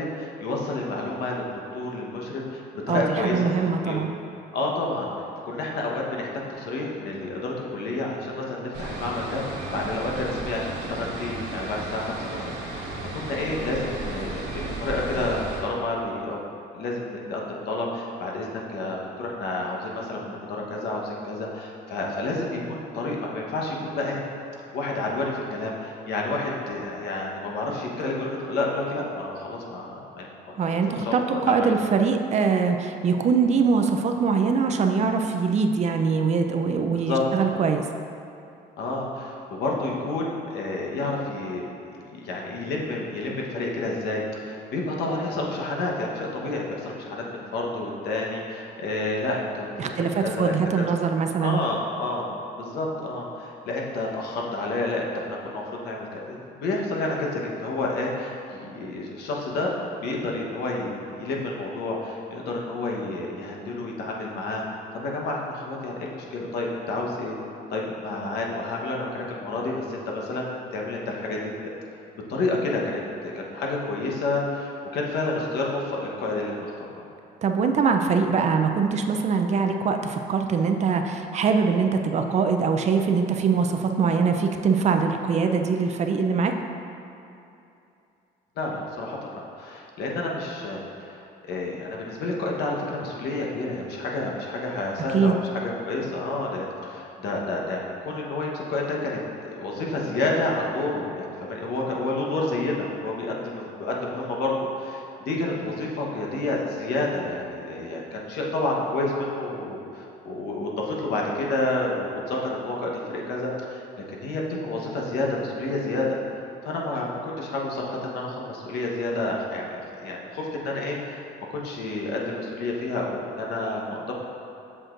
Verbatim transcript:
يوصّل المعلومة للدكتور، للمشرف آه، بطريقة دي حاجة كويسة. مهمة ي طبعًا. آه طبعًا، كنا إحنا أوقات بنحتاج تصريح من إدارة الكلية علشان مثلًا نفتح المعمل ده بعد الأوقات الرسمية عشان نشتغل فيه، يعني بعد الساعة خمسة مثلًا. فكنا إيه لازم بطريقة كده محترمة ل لازم نقدّم طلب، بعد إذنك يا دكتور إحنا عاوزين مثلًا من الإدارة كذا، عاوزين كذا، ف فلازم يكون طريقة ما ينفعش يكون بقى إيه واحد عدواني في الكلام، يعني واحد يعني ما بيعرفش يتكلم يقول لك لأ رأيك لأ، ما خلاص ما ما ما آه، يعني أنتم مش هاقف اخترتوا قدّام قائد على الفريق آآ، يكون ليه مواصفات معيّنة عشان يعرف يlead يعني ويت و بالضبط. ويشتغل كويس. آه، وبرضه يكون آآ يعرف ي يعني يلِم يلِم الفريق كده إزاي، بيبقى طبعًا يحصل مشاحنات، يعني شيء طبيعي بيحصل مشاحنات بين فرد والتاني آآ، لأ أنت المفروض تعمل اختلافات في كذا، لأ أنت وجهات كده مش النظر مثلًا. آه، آه، بالضبط آه، لأ أنت اتأخرت عليَّ، لأ أنت إحنا كنا المفروض نعمل ك بيحصل يعني حاجات زي كده، فهو إيه ي الشخص ده بيقدر إن هو ي يلِم الموضوع، يقدر إن هو ي يهندله، يتعامل معاه، طَب يا جماعة إحنا أخوات يعني إيه المشكلة، طيب أنت عاوز إيه؟ طيب ما عادي وهاعمله أنا مكانك المرّة دي، بس أنت مثلًا تعمل لي أنت الحاجة دي أنت بالطريقة كده كانت كانت حاجة كويسة، وكان فعلًا اختيار موفّق للقائد اللي إحنا اخترناه. طب وأنت مع الفريق بقى ما كنتش مثلًا جه عليك وقت فكّرت إن أنت حابب إن أنت تبقى قائد أو شايف إن أنت في مواصفات معيّنة فيك تنفع للقيادة دي للفريق اللي معاك؟ لا، لأ، صراحةً لأ، لإن أنا مش آآ، أنا بالنسبة لي القائد ده على فكرة مسؤولية كبيرة، هي مش حاجة مش حاجة ح سهلة أو أكيد. مش حاجة كويسة آه، ده ده ده ده يعني كون إن هو يمسك قائد ده كانت وظيفة زيادة عن دوره، يعني فاهماني؟ هو ك هو له دور زيّنا، هو بيأدّي م بيؤدّي مهمة برضه، دي كانت وظيفة قيادية زيادة، يعني ي كان شيء طبعًا كويس منّه و و واتضافت له بعد كده واتذكر إن هو قائد الفريق كذا، لكن هي بتبقى وظيفة زيادة، مسؤولية زيادة، فأنا ما ما كنتش حابب صراحةً إن أنا آخُد مسؤولية زيادة خ يعني خ يعني خُفت إن أنا إيه، ما أكونش قد المسؤولية فيها أو إن أنا ما أقدر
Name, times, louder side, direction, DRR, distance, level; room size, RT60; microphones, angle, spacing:
voice 1, 0.0-1.4 1.7-3.5 3.8-4.0 4.5-12.9 13.1-16.4 16.7-24.2 24.7-30.3 30.7-31.7 36.9-37.2 38.8-41.6 42.1-50.8 51.4-64.6 64.9-67.4 67.7-70.4 70.7-71.5 72.3-76.9 88.6-113.8 114.1-116.2 116.6-121.2 121.5-124.1, left 2 dB, 70° left, -2 dB, 1.1 m, -29 dB
voice 2, 2.9-4.1 30.6-37.8 49.8-51.6 77.4-86.5 95.1-95.3, right 5 dB, 40° right, 5 dB, 0.5 m, -23 dB
sound 1, 8.7-15.6, right 2 dB, 80° right, 1.5 m, -34 dB
7.6 x 6.0 x 2.5 m, 2.7 s
cardioid pair, 110°, 17 cm